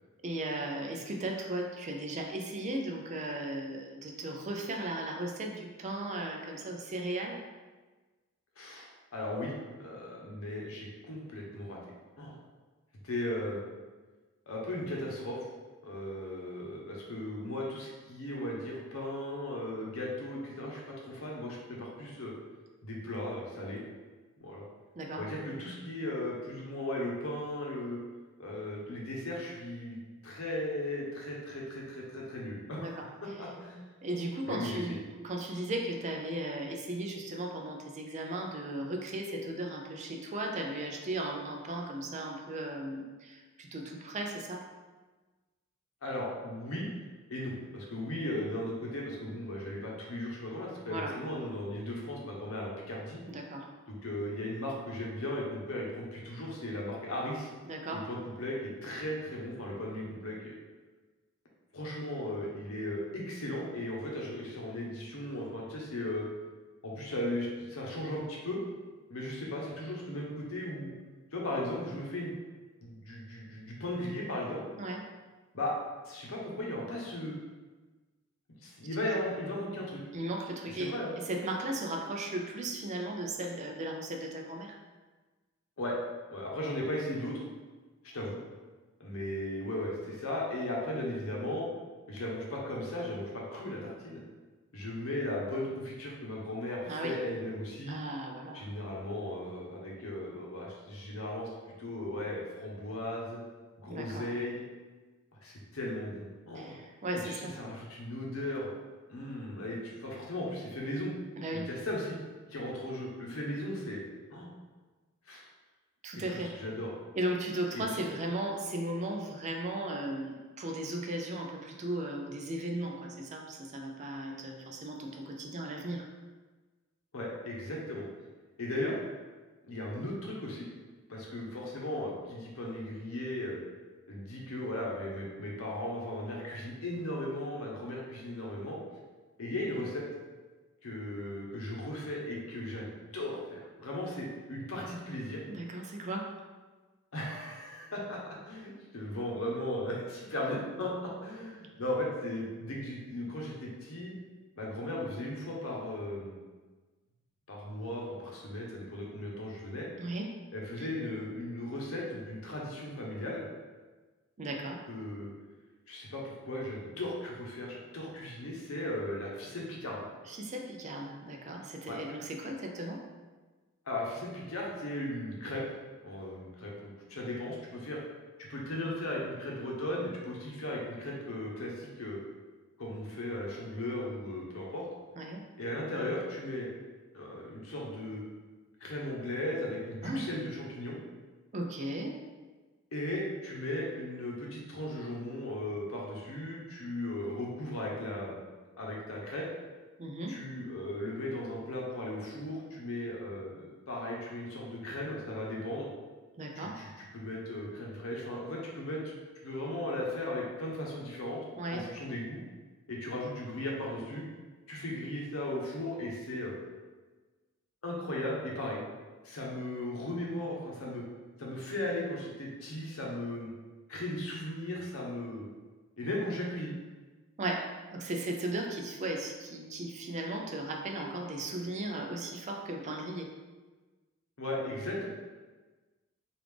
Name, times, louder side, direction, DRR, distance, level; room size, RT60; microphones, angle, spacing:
voice 1, 0.2-7.4 25.0-25.3 32.8-33.1 34.0-44.7 50.9-51.2 53.3-53.7 57.7-58.1 74.8-75.1 80.1-84.8 96.8-97.2 97.9-98.6 103.9-104.3 106.6-107.6 111.4-111.7 116.0-116.6 117.2-126.1 145.5-146.4 160.0-160.4 160.8-160.9 164.4-164.9 170.3-173.0 185.2-185.5 190.0-190.3 191.5-192.2 200.0-200.4 206.4-206.8 211.6-211.9 227.4-233.3, right 1 dB, 35° right, 2 dB, 0.4 m, -36 dB
voice 2, 8.6-9.5 9.8-11.8 12.2-12.4 13.0-13.6 14.5-15.4 15.8-22.3 22.8-23.8 24.4-24.6 25.2-28.0 28.4-30.0 30.2-33.1 33.4-33.8 34.5-35.0 46.0-46.9 47.3-53.2 53.9-57.5 57.9-60.5 61.7-66.3 66.8-68.6 69.1-70.9 71.3-72.3 72.8-74.6 75.5-75.7 76.0-77.3 78.6-80.0 80.7-81.1 85.8-85.9 86.3-87.4 88.1-88.4 89.0-91.7 92.1-94.2 94.7-98.0 98.5-101.5 101.8-103.4 103.8-104.6 105.4-106.8 107.2-108.7 109.1-111.1 111.5-112.2 112.5-114.0 114.3-114.5 115.3-115.5 116.3-116.9 127.1-128.0 128.6-129.0 129.6-130.7 131.1-133.6 134.1-138.8 139.4-140.0 140.8-142.9 143.1-145.4 147.1-154.1 154.6-156.4 157.5-159.9 160.5-163.4 164.9-165.3 165.9-170.0 171.9-172.0 173.9-175.8 176.0-178.0 178.4-182.2 182.8-184.8 185.6-186.7 187.1-188.2 188.8-191.0 192.9-198.4 198.8-199.4 200.3-205.9 206.6-209.0 209.4-211.4 211.7-212.4 212.9-214.2 214.7-216.5 217.8-218.8 219.2-221.0 221.4-223.5 223.9-225.5 226.0-226.7 234.4-235.1, left 1 dB, 80° left, -2 dB, 0.8 m, -37 dB
3.3 x 2.5 x 3.3 m, 1.3 s
head